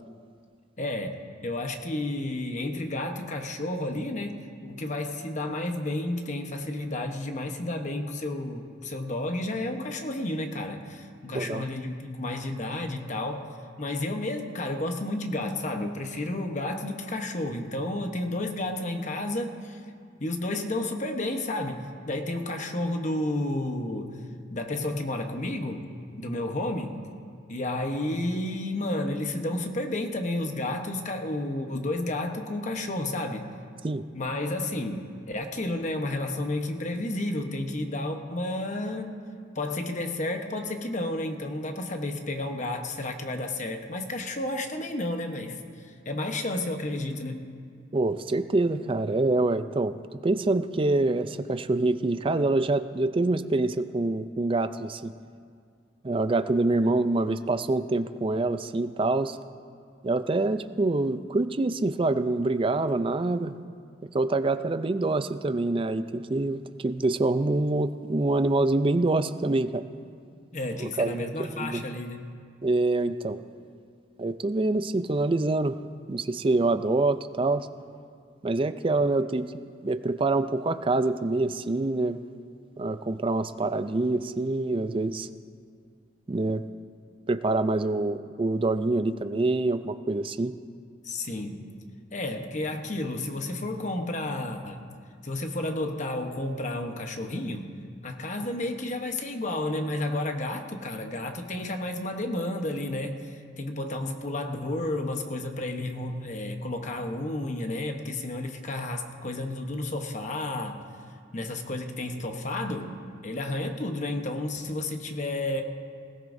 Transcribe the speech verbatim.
É, eu acho que entre gato e cachorro ali, né? O que vai se dar mais bem, que tem facilidade de mais se dar bem com o seu, com o seu dog, já é um cachorrinho, né, cara? Um cachorro ali Total. de um pouco mais de idade e tal. Mas eu mesmo, cara, eu gosto muito de gato, sabe? Eu prefiro gato do que cachorro. Então eu tenho dois gatos lá em casa e os dois se dão super bem, sabe? Daí tem o cachorro do da pessoa que mora comigo, do meu home. E aí, mano, eles se dão super bem também, os gatos, os, ca- o- os dois gatos com o cachorro, sabe? Sim. Mas assim, é aquilo, né? Uma relação meio que imprevisível. Tem que dar uma. Pode ser que dê certo, pode ser que não, né? Então não dá pra saber se pegar um gato, será que vai dar certo? Mas cachorro acho também não, né? Mas é mais chance, eu acredito, né? Pô, certeza, cara. É, ué. Então, tô pensando, porque essa cachorrinha aqui de casa, ela já, já teve uma experiência com, com gatos, assim. É, a gata da minha irmã uma vez passou um tempo com ela, assim, e tal. E ela até, tipo, curtia, assim, falou, ah, não brigava, nada. É que a outra gata era bem dócil também, né? Aí tem que, tem que ver se eu arrumo um, outro- um animalzinho bem dócil também, cara. É, tinha que ser Colocar na junto com mesma a faixa filha. ali, né? É, então. Aí eu tô vendo, assim, tô analisando. Não sei se eu adoto e tal. Mas é aquela, né? Eu tenho que é, preparar um pouco a casa também, assim, né? Ah, comprar umas paradinhas, assim, às vezes, né? Preparar mais o, o doguinho ali também, alguma coisa assim. Sim. É, porque é aquilo, se você for comprar, se você for adotar ou comprar um cachorrinho, a casa meio que já vai ser igual, né? Mas agora gato, cara, gato tem já mais uma demanda ali, né? Tem que botar uns pulador, umas coisas pra ele é, colocar a unha, né? Porque senão ele fica arras- coisando tudo no sofá, nessas coisas que tem estofado, ele arranha tudo, né? Então, se você tiver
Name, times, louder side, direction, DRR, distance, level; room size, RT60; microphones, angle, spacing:
voice 1, 0.8-13.5 13.8-19.8 20.2-24.1 24.5-25.9 26.2-27.1 27.5-33.5 34.1-39.2 39.5-47.5 70.5-72.3 91.0-91.7 92.1-94.9 95.2-97.7 98.0-110.8 111.3-113.0 113.2-115.6, left 1 dB, 40° left, 5 dB, 1.0 m, -31 dB
voice 2, 11.3-11.7 33.8-34.0 47.9-50.0 50.2-55.1 56.0-59.4 60.0-63.5 64.1-69.8 70.8-71.8 72.6-73.4 74.2-75.8 76.1-77.7 78.4-79.5 79.8-82.2 82.8-85.3 86.3-86.6 87.3-90.5, right 2 dB, 30° right, 11 dB, 0.4 m, -26 dB
20.0 x 17.0 x 2.7 m, 2.2 s
head